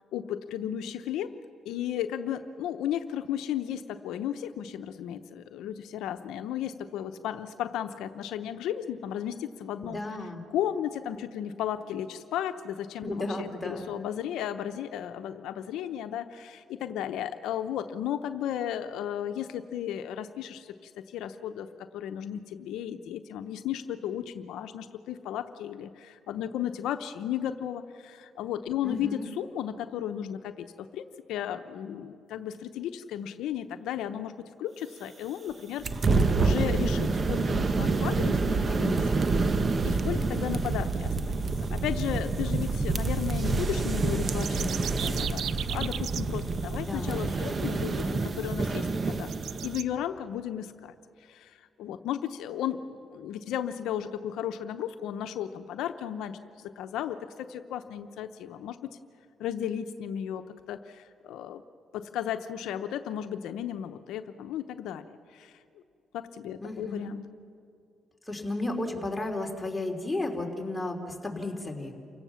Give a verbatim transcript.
опыт предыдущих лет. И как бы, ну, у некоторых мужчин есть такое, не у всех мужчин, разумеется, люди все разные, но есть такое вот спар- спартанское отношение к жизни, там, разместиться в одном Да, комнате, там, чуть ли не в палатке лечь спать, да зачем нам вообще да, это да. колесо обозре- оборзе- э, обо- обозрения, да, и так далее. Э, Вот, но как бы, э, если ты распишешь все-таки статьи расходов, которые нужны тебе и детям, объяснишь, что это очень важно, что ты в палатке или в одной комнате вообще не готова, вот, и он увидит Мгм. сумму, на которую нужно копить, то, в принципе, м, как бы стратегическое мышление и так далее, оно, может быть, включится, и он, например, уже решит, сколько нужно откладывать на месяц и сколько тогда на подарки останется. Опять же, ты же ведь, наверное, не будешь мне говорить важные подарки, а, допустим, просто давай Да. сначала сумму, которая у нас есть на подарок, и в ее рамках будем искать. Вот, может быть, он ведь взял на себя уже такую хорошую нагрузку, он нашел там подарки онлайн, что-то заказал. Это, кстати, классная инициатива. Может быть, разделить с ним ее, как-то э, подсказать, слушай, а вот это, может быть, заменим на вот это, там, ну и так далее. Как тебе такой вариант? Мгм. Слушай, ну мне очень понравилась твоя идея, вот именно с таблицами.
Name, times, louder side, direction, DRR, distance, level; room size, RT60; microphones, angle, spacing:
voice 1, 0.1-1.3 1.6-10.0 10.5-39.0 39.8-44.8 45.0-49.3 49.6-50.9 51.2-58.9 59.4-61.6 61.9-65.6 66.1-67.3, left 10 dB, 85° left, 9 dB, 0.8 m, -34 dB
voice 2, 9.8-10.4 13.0-13.9 28.8-29.3 46.8-47.2 66.6-67.1 68.2-71.9, left 2 dB, 10° left, 2 dB, 3.5 m, -33 dB
sound 1, 35.8-49.8, right 3 dB, 35° right, 1.1 m, -27 dB
sound 2, 44.2-46.2 48.0-48.1 48.5-48.6 49.3-49.8, right 9 dB, 75° right, 0.7 m, -36 dB
29.0 x 17.0 x 7.1 m, 2.4 s
cardioid pair, 90°, 0 cm